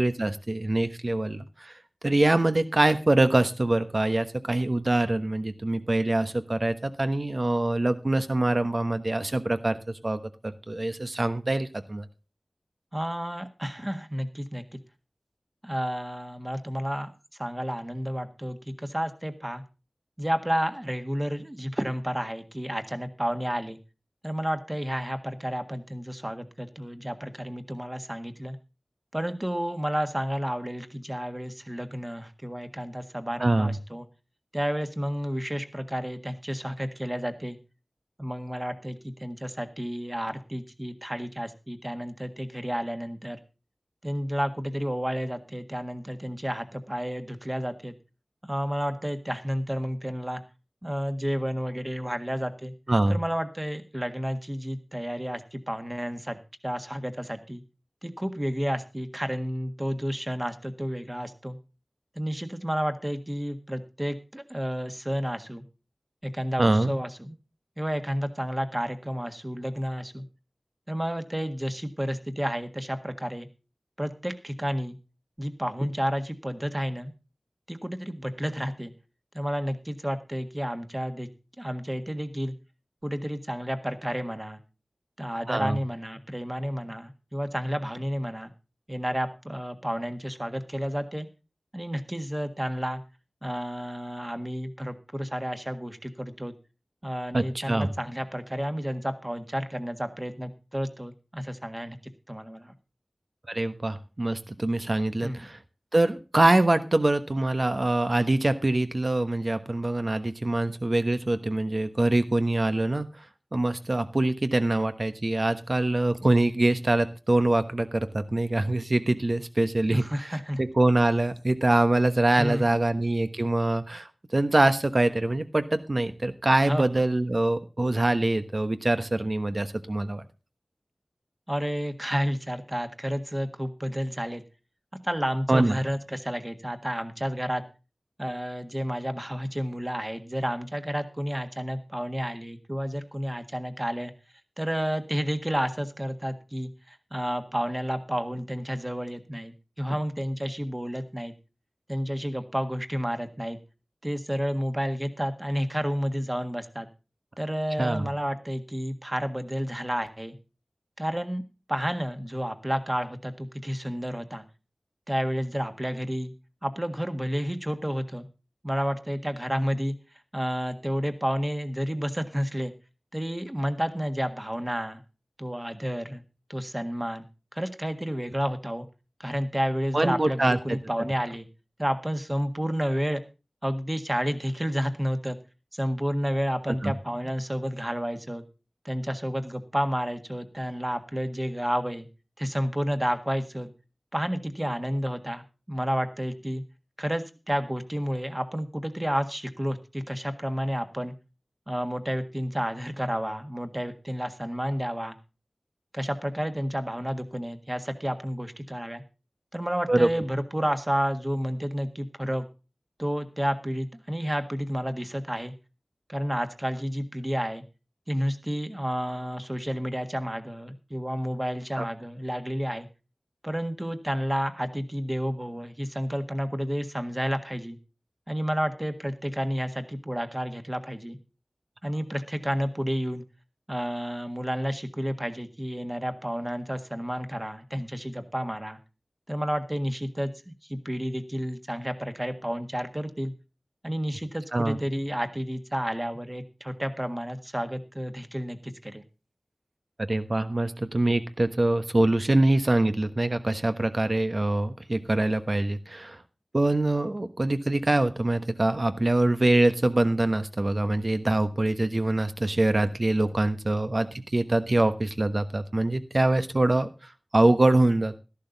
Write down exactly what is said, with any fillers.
वेगळीच असते नेक्स्ट लेव्हलला. तर यामध्ये काय फरक असतो बरं का? याचं काही उदाहरण म्हणजे तुम्ही पहिले असं करायचात आणि अ, लग्न समारंभामध्ये अशा प्रकारचं स्वागत करतोय असं सांगता येईल का तुम्हाला? अ, नक्कीच, नक्कीच. अ, मला तुम्हाला सांगायला आनंद वाटतो, की कसं असतंय पहा, जे आपला रेग्युलर जी परंपरा आहे, की अचानक पाहुणे आले, तर मला वाटतं ह्या-ह्या प्रकारे आपण त्यांचं स्वागत करतो, ज्या प्रकारे मी तुम्हाला सांगितलं. परंतु मला सांगायला आवडेल, की ज्यावेळेस लग्न किंवा एखादा समारंभ हां. असतो, त्यावेळेस मग विशेष प्रकारे त्यांचे स्वागत केले जाते. मग मला वाटतंय, की त्यांच्यासाठी आरतीची थाळी असते. त्यानंतर ते घरी आल्यानंतर त्यांना कुठेतरी ओवाळले जाते. त्यानंतर त्यांचे हातपाय धुतल्या जातात. अ, मला वाटतंय त्यानंतर मग त्यांना अ, जेवण वगैरे वाढल्या जाते. तर हां. मला वाटतंय लग्नाची जी तयारी असते पाहुण्यांसाठीच्या स्वागतासाठी, ती खूप वेगळी असते. कारण तो जो क्षण असतो तो वेगळा असतो. तर निश्चितच मला वाटतंय, की प्रत्येक अ, सण असू, एखादा हां. उत्सव असू किंवा एखादा चांगला कार्यक्रम असू, लग्न असू, तर मला वाटतंय जशी परिस्थिती आहे तशा प्रकारे प्रत्येक ठिकाणी जी पाहुणचाराची पद्धत आहे ना, ती कुठेतरी बदलत राहते. तर मला नक्कीच वाटतंय, की आमच्या दे आमच्या इथे देखील कुठेतरी चांगल्या प्रकारे म्हणा, तर आदराने हां. म्हणा, प्रेमाने म्हणा किंवा चांगल्या भावनेने म्हणा, येणाऱ्या प अ, पाहुण्यांचे स्वागत केले जाते आणि नक्कीच अ, त्यांना अ, आम्ही भरपूर साऱ्या अशा गोष्टी करतो आणि अच्छा. त्यांना चांगल्या प्रकारे आम्ही त्यांचा पाहुणचार करण्याचा प्रयत्न करतो, असं सांगायला नक्कीच तुम्हाला मला वाटतं. अरे वाह! मस्त तुम्ही सांगितलंत. हं. तर काय वाटतं बरं तुम्हाला अ, आधीच्या पिढीतलं म्हणजे आपण बघा ना, आधीची माणसं वेगळीच होते म्हणजे घरी कोणी आलं ना, मस्त आपुलकी त्यांना वाटायची. आजकाल अ, कोणी गेस्ट आला तर तोंड वाकडं करतात नाही का? सिटीतले स्पेशली. ते कोण आलं, इथं आम्हालाच राहायला हं. जागा नाहीये किंवा त्यांचं असतं काहीतरी म्हणजे पटत नाही. तर काय हो, हो. बदल अ, हो झालेत अ, विचारसरणीमध्ये असं तुम्हाला वाटतं? अरे, काय विचारतात? खरंच अ, खूप बदल झालेत. आता लांबचं हो ना. उदाहरणच कशाला घ्यायचं? आता आमच्याच घरात अ, जे माझ्या भावाचे मुलं आहेत, जर आमच्या घरात कोणी अचानक पाहुणे आले किंवा जर कोणी अचानक आलं, तर अ, ते देखील असंच करतात, की अ, पाहुण्याला पाहून त्यांच्या जवळ येत नाहीत किंवा मग त्यांच्याशी बोलत नाहीत, त्यांच्याशी गप्पा-गोष्टी मारत नाहीत. ते सरळ मोबाईल घेतात आणि एका रूममध्ये जाऊन बसतात. तर अच्छा. अ, मला वाटतंय, की फार बदल झाला आहे. कारण पहा ना, जो आपला काळ होता तो किती सुंदर होता. त्यावेळेस जर आपल्या घरी आपलं घर भलेही छोटं होतं, मला वाटतंय त्या घरामध्ये अ, तेवढे पाहुणे जरी बसत नसले, तरी म्हणतात ना ज्या भावना, तो आदर, तो सन्मान खरंच काहीतरी वेगळा होता हो. कारण त्यावेळेस जर मन आपल्या मोठं घरी कोणी असायचं पाहुणे त्यांचं. आले, तर आपण संपूर्ण वेळ अगदी शाळेत देखील जात नव्हतं. संपूर्ण वेळ हो आपण त्या ना. पाहुण्यांसोबत घालवायचो. त्यांच्यासोबत गप्पा मारायचो. त्यांना आपलं जे गाव आहे ते संपूर्ण दाखवायचो. पहा ना किती आनंद होता. मला वाटतंय की खरंच त्या गोष्टीमुळे आपण कुठेतरी आज शिकलो की कशाप्रमाणे आपण अ, मोठ्या व्यक्तींचा आदर करावा, मोठ्या व्यक्तींना सन्मान द्यावा, कशाप्रकारे त्यांच्या भावना दुखू नयेत यासाठी आपण गोष्टी कराव्यात. तर मला वाटतंय बरोबर. भरपूर असा जो म्हणतात ना की फरक तो त्या पिढीत आणि ह्या पिढीत मला दिसत आहे. कारण आजकालची जी पिढी आहे ती नुसती अ, सोशल मीडियाच्या मागं किंवा मोबाईलच्या हां. मागं लागलेली आहे. परंतु त्यांना "अतिथी देवो भव" ही संकल्पना कुठेतरी समजायला पाहिजे आणि मला वाटतंय प्रत्येकाने यासाठी पुढाकार घेतला पाहिजे आणि प्रत्येकानं पुढे येऊन अ, मुलांना शिकवले पाहिजे, की येणाऱ्या पाहुण्यांचा सन्मान करा, त्यांच्याशी गप्पा मारा. तर मला वाटतंय निश्चितच ही पिढी देखील चांगल्या प्रकारे पाहुणचार करतील आणि निश्चितच अच्छा. कुठेतरी अतिथीचा आल्यावर एक छोट्या प्रमाणात स्वागत अ, देखील नक्कीच करेल. अरे वाह! मस्त तुम्ही एक त्याचं सोल्युशनही सांगितलंत नाही का, कशाप्रकारे अ, हे करायला पाहिजे. पण अ, कधी-कधी काय होतं माहिती आहे का, आपल्यावर वेळेचं बंधन असतं बघा, म्हणजे धावपळीचं जीवन असतं शहरातले लोकांचं. अतिथी येतात, हे ऑफिसला जातात. म्हणजे त्यावेळेस थोडं अवघड होऊन जातं.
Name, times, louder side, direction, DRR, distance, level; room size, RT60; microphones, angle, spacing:
voice 1, 0.0-1.7 2.0-12.1 33.4-33.8 52.9-53.2 66.6-66.9 85.5-85.8 97.3-97.9 103.5-105.6 105.9-113.1 113.5-120.1 120.6-130.2 135.5-135.8 157.8-158.1 179.9-180.8 186.8-186.9 209.9-210.1 221.8-221.9 244.5-244.8 250.0-256.2 256.5-268.1, right 2 dB, 60° right, 10 dB, 1.1 m, -24 dB
voice 2, 12.9-14.8 15.6-17.1 17.4-19.6 20.2-23.8 24.2-28.6 29.1-34.1 34.5-37.6 38.2-43.4 44.0-47.9 48.4-50.4 50.8-52.7 53.1-56.4 56.6-57.6 58.0-61.6 62.1-65.6 66.2-67.4 67.8-70.3 70.9-73.5 74.0-75.0 75.4-77.1 77.7-78.9 79.3-81.3 81.6-82.5 83.0-84.6 85.2-88.5 88.9-91.3 91.7-93.0 93.4-96.5 97.0-102.0 102.3-102.7 105.2-105.5 119.9-120.6 122.4-122.8 126.7-126.9 131.5-134.4 135.0-137.6 138.2-144.1 144.6-151.3 151.9-153.6 154.0-156.9 157.4-160.4 161.0-161.4 161.7-164.4 165.1-166.3 166.6-168.3 168.6-170.0 170.3-172.7 173.1-175.0 175.4-176.2 176.5-177.2 177.5-178.9 179.2-181.5 181.8-183.2 183.6-185.4 185.7-188.4 188.8-192.1 192.4-193.7 194.1-196.6 197.0-201.1 201.7-205.2 205.9-209.0 209.5-212.5 213.0-215.5 216.1-217.6 218.1-222.9 223.4-227.8 228.3-231.2 231.8-233.2 233.7-238.8 239.3-243.3 243.8-249.0, equal, 25° right, 7 dB, 1.6 m, -31 dB
13.5 x 11.5 x 3.9 m, 0.31 s
wide cardioid pair, 45°, 0 cm